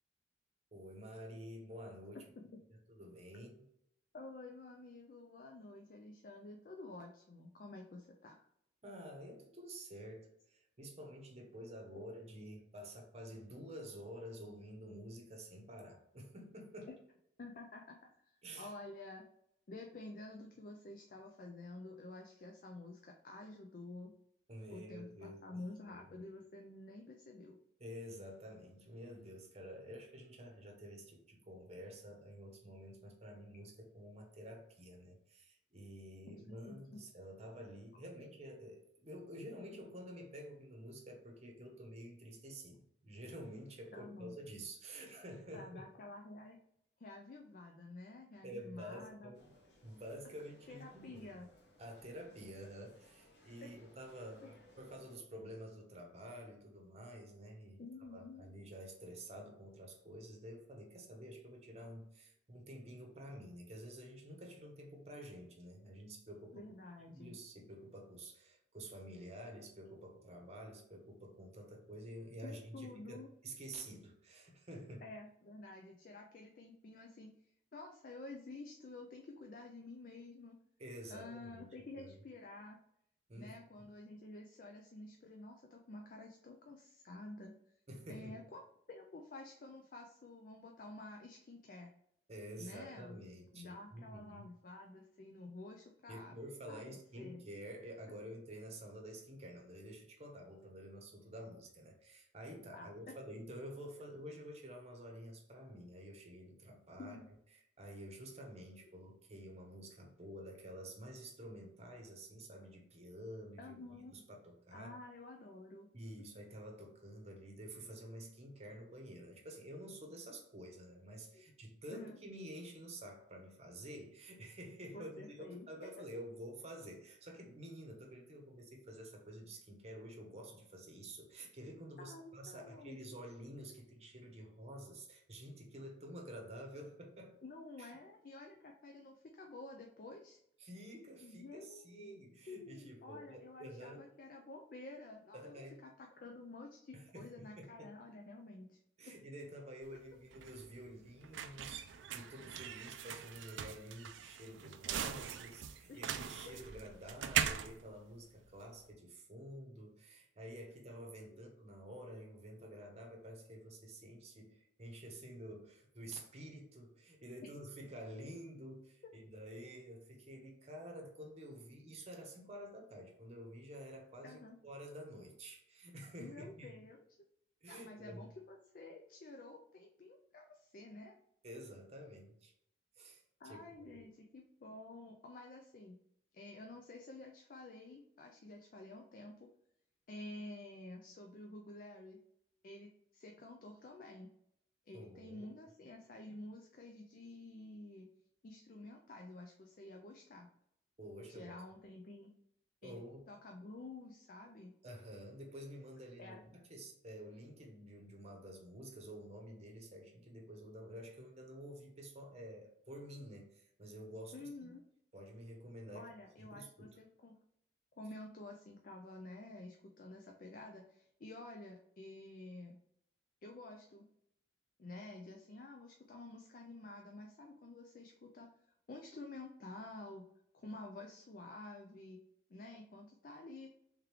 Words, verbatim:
Oi, Mari, boa noite, amiga, tudo bem? Oi, meu amigo, boa noite, Alexandre. Tudo ótimo. Como é que você tá? Ah, eu tô tudo certo, principalmente depois agora de passar quase duas horas ouvindo música sem parar. Olha, dependendo do que você estava fazendo, eu acho que essa música ajudou o Meu tempo passar Deus. muito rápido e você nem percebeu. Exatamente, meu Deus, cara, eu acho que a gente já, já teve esse tipo de conversa em outros momentos, mas para mim música é como uma terapia, né? E, mano do céu, eu tava ali, realmente, é, é, eu, eu geralmente, eu, quando eu me pego ouvindo música é porque eu tô meio entristecido, geralmente é por causa Também. disso. Pra dar aquela rea- reavivada, né? É Reanimada. basica, basicamente isso. Terapia. A terapia, né? E eu tava, por causa dos problemas do trabalho e tudo mais, né? E tava Uhum. ali já estressado com outras coisas, daí eu falei, quer saber? Acho que eu vou tirar um, um tempinho pra mim, né? Que às vezes a gente nunca tira um tempo pra gente, né? A gente se preocupa com os Verdade. filhos, se preocupa com os, com os familiares, se preocupa com o trabalho, se preocupa com tanta coisa e, e a Com gente fica tudo. esquecido. É, verdade. Tirar aquele tempinho assim. Nossa, eu existo, eu tenho que cuidar de mim mesmo. Ah, eu tenho Exatamente, que cara. respirar, né? Hum. Quando a gente às vezes se olha assim no espelho, nossa, eu tô com uma cara de tão cansada. É, quanto tempo faz que eu não faço, vamos botar uma skincare, né? Exatamente. Dar aquela Uhum. lavada assim no rosto E pra por falar em parecer. skincare, eh, agora eu entrei nessa onda da skincare. Não, daí deixa eu te contar, voltando ali no assunto da música, né? Aí tá, aí Ah, eu falei, então eu vou fazer, hoje eu vou tirar umas horinhas pra mim. Aí eu cheguei do trabalho, aí eu justamente coloquei uma música boa, daquelas mais instrumentais, assim, sabe, de piano e aham. violinos pra tocar. Ah, eu adoro. E isso aí tava tocando ali, daí eu fui fazer uma skincare no banheiro, né? Tipo assim, eu não sou dessas coisas, né? Mas de tanto que me enchem no saco pra me fazer, eu, Você eu, fez. eu falei, eu vou fazer. Só que, menina, tu acredita que eu comecei a fazer essa coisa de skincare? Hoje eu gosto de fazer isso. Quer ver quando você Ah, passa não. aqueles olhinhos que tem cheiro de rosas? Gente, aquilo é tão agradável. Não é? E olha que a pele não fica boa depois. Fica, fica assim. E Gente, tipo, olha, eu achava aham. que era bobeira. Não, eu vou ficar atacando um monte de coisa na cara. Olha, realmente. E daí tava eu ali ouvindo meus violinos e todo feliz, passando meus olhinhos cheios de rosas, e aquele cheiro agradável, e aquela música clássica de fundo. Aí aqui tava ventando na hora, e um vento agradável, parece que aí você se enche, enche assim do, do espírito, e daí tudo fica lindo. E daí eu fiquei ali, cara, quando eu vi, isso era cinco horas da tarde, quando eu vi já era quase oito Aham. horas da noite. Meu Deus. Não, mas é bom que você tirou um tempinho pra você, né? Exatamente. Ai, Tipo, gente, que bom. Mas assim, é, eu não sei se eu já te falei, acho que já te falei há um tempo, é, sobre o Hugo Larry. Ele ser cantor também. Ele tem muito oh, assim, essas músicas de instrumentais. Eu acho que você ia gostar. poxa, eu Tirar um gosto. tempinho. Ele Oh, toca blues, sabe? aham. Depois me manda ali no É, Whats, é, o link de, de uma das músicas ou o nome dele certinho, que depois eu vou dar. Eu acho que eu ainda não ouvi pessoal, é, por mim, né? Mas eu gosto sim. uhum. Pode me recomendar que eu Olha, eu sempre acho que escuto. você com- comentou assim que tava, né, escutando essa pegada. E olha, e eu gosto, né, de assim, ah, vou escutar uma música animada, mas sabe quando você escuta um instrumental com uma voz suave, né, enquanto tá ali.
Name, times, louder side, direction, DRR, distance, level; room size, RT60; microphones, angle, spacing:
voice 1, 0.7-2.3 2.7-3.7 8.8-16.9 18.4-18.7 24.5-25.6 25.9-26.2 27.8-45.8 48.4-49.5 49.8-51.3 51.8-57.8 58.1-66.6 67.1-75.1 80.8-82.1 83.3-83.9 87.9-88.4 92.3-94.5 96.1-107.2 107.5-115.0 115.9-137.4 137.8-138.0 140.6-144.0 145.3-145.8 146.9-147.9 149.0-176.8 177.6-178.3 181.4-182.5 183.0-183.6 183.9-184.0 194.9-195.5 201.0-201.5 202.8-203.2 204.8-214.7 215.1-216.1 216.4-217.0, equal, 35° right, 2 dB, 0.9 m, -50 dB
voice 2, 4.1-8.4 17.4-18.0 18.3-19.2 19.7-24.1 24.7-27.6 36.3-36.4 36.7-37.0 43.9-44.3 45.5-46.6 47.0-49.3 50.7-51.5 53.6-53.7 54.4-54.5 57.8-58.5 66.5-67.4 72.4-73.3 75.0-77.3 77.7-80.6 81.1-82.8 83.3-87.5 88.1-88.6 88.9-91.9 92.6-93.2 93.5-96.3 96.7-97.4 102.7-102.9 107.0-107.3 113.6-114.1 114.7-115.9 121.3-121.4 121.9-122.2 124.9-125.7 126.0-126.1 132.0-133.0 137.4-140.4 141.2-148.8 149.1-149.2 149.9-150.0 155.9-156.0 161.3-161.4 174.2-174.6 176.2-177.0 177.7-181.2 183.4-186.0 186.3-189.5 190.1-192.2 192.6-194.3 194.9-198.1 198.4-200.5 201.3-202.3 202.8-204.7 206.2-206.4 214.3-214.8 215.9-217.4 218.0-222.8 223.4-224.1 224.8-228.5 228.9-230.3 230.6-232.2 232.5-233.7, left 2 dB, 50° left, 2 dB, 0.4 m, -51 dB
sound 1, 49.3-55.2, left 1 dB, 65° left, 0.9 m, -65 dB
sound 2, 149.8-158.9, right 8 dB, 85° right, 0.4 m, -41 dB
3.5 x 3.2 x 3.3 m, 0.73 s
head